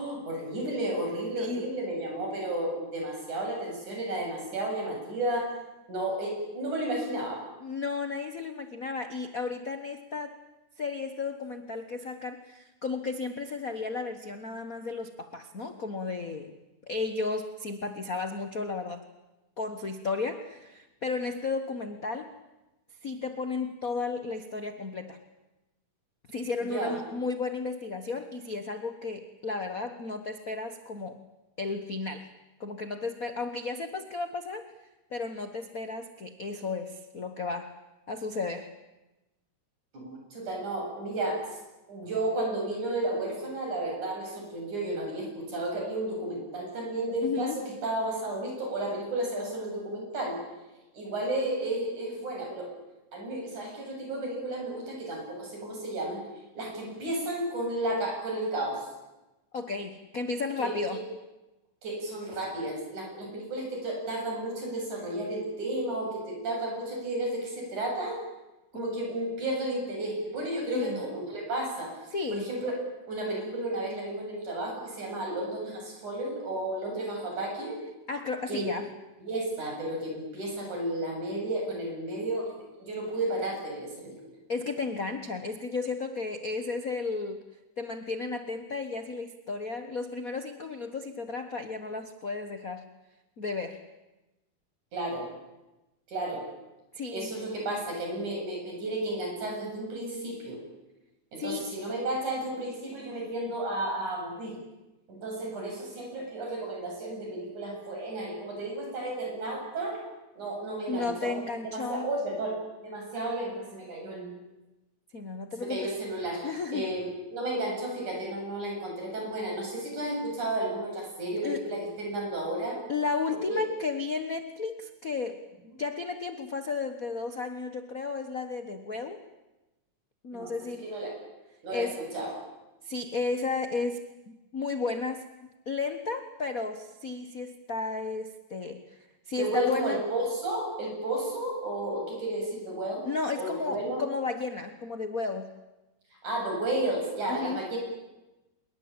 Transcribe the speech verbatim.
Horrible, horrible, horrible, me llamó, pero demasiado la atención, era demasiado llamativa. No, eh, no me lo imaginaba. No, nadie se lo imaginaba. Y ahorita en esta serie, este documental que sacan, como que siempre se sabía la versión nada más de los papás, ¿no? Como de ellos simpatizabas mucho, la verdad, con su historia, pero en este documental sí te ponen toda la historia completa. Sí hicieron una Ya. muy buena investigación y sí es algo que la verdad no te esperas como el final, como que no te esperas, aunque ya sepas qué va a pasar, pero no te esperas que eso es lo que va a suceder. Chuta, no, mira, yo cuando vino de la huérfana, la verdad me sorprendió, yo no había escuchado que había un documental también del Ujú. caso que estaba basado en esto, o la película se basó en el documental. Igual es, es- es buena, pero a mí, ¿sabes qué otro tipo de películas me gustan? Que tampoco sé cómo se llaman. Las que empiezan con, la, ca- con el caos, Ok, que empiecen que, rápido. que, que son rápidas. Las, las películas que tra- tardan mucho en desarrollar el tema o que te tardan mucho en entender de qué se trata, como que mm, pierdo el interés. Bueno, yo creo que a todo el Sí, mundo le pasa. Por sí, ejemplo, una película una vez la vimos en el trabajo que se llama London Has Fallen o Londres bajo ataque, ah, creo, sí, ya. que empieza, pero que empieza con la media, con el medio. Yo no pude parar de ver esa película. Es que te enganchan, es que yo siento que ese es el, te mantienen atenta y ya si la historia, los primeros cinco minutos si te atrapa, ya no las puedes dejar de ver. Claro, claro. Eso es lo que Sí, pasa, que a mí me, me, me tiene que enganchar desde un principio. Entonces, si no me sí, engancha desde un principio, yo me tiendo a, a aburrir. Entonces, por eso siempre pido recomendaciones de películas buenas. Y como te digo, esta Eternauta no, no me no te enganchó. Demasiado, uy, enganchó. perdón, demasiado lento se me cayó el, Sí, no, no te se me cayó el preocupes. celular. Eh, no me enganchó, fíjate, no, no la encontré tan buena. No sé si tú has escuchado de alguna otra serie o película que estén dando ahora, La última porque que vi en Netflix, que ya tiene tiempo, fue hace de, de dos años, yo creo, es la de The Well. No no, sé sabes que no si la, no la he es, escuchado. sí, esa es muy buena, es lenta, pero sí, sí está, este, sí ¿De está vuelo como el buena. pozo? ¿El pozo? ¿O qué quiere decir de well? No, es ¿O el como, como vuelo? ballena, como The Well. Ah, The Whales, ya, las Ujú. ballenas.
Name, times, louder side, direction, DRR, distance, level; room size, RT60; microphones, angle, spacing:
voice 1, 0.0-5.5 5.9-7.4 26.7-26.9 39.9-41.5 41.9-50.4 50.9-52.7 53.1-56.2 56.6-58.9 60.6-61.0 61.8-68.2 68.7-71.9 72.3-72.7 73.1-77.8 78.5-78.7 79.2-82.5 82.8-84.2 94.9-95.3 96.1-96.4 97.1-100.6 101.3-104.6 105.1-110.0 110.4-111.4 111.7-114.3 115.6-122.8 123.5-123.6 130.3-130.5 130.8-131.1 131.6-132.3 139.4-143.1 143.4-144.0 146.2-147.8, right 1 dB, 70° right, 0 dB, 9.6 m, -32 dB
voice 2, 1.3-1.6 7.6-10.4 10.8-16.5 16.9-19.0 19.6-22.3 23.0-25.2 26.3-31.2 31.6-32.3 32.6-34.7 35.1-37.8 38.1-38.7 47.2-47.6 59.5-61.0 70.7-71.0 72.1-72.5 78.1-78.9 84.5-87.4 87.8-92.8 93.4-93.8 96.9-97.3 101.4-101.7 110.9-112.0 115.1-115.9 116.4-116.9 121.4-121.6 122.9-125.4 125.8-129.2 130.2-130.8 131.7-132.0 132.8-135.2 135.7-138.8 139.3-140.0 143.0-145.5 147.3-147.6, left 4 dB, 50° left, 8 dB, 1.0 m, -33 dB
26.0 x 22.5 x 8.8 m, 1.0 s
omnidirectional pair, 3.6 m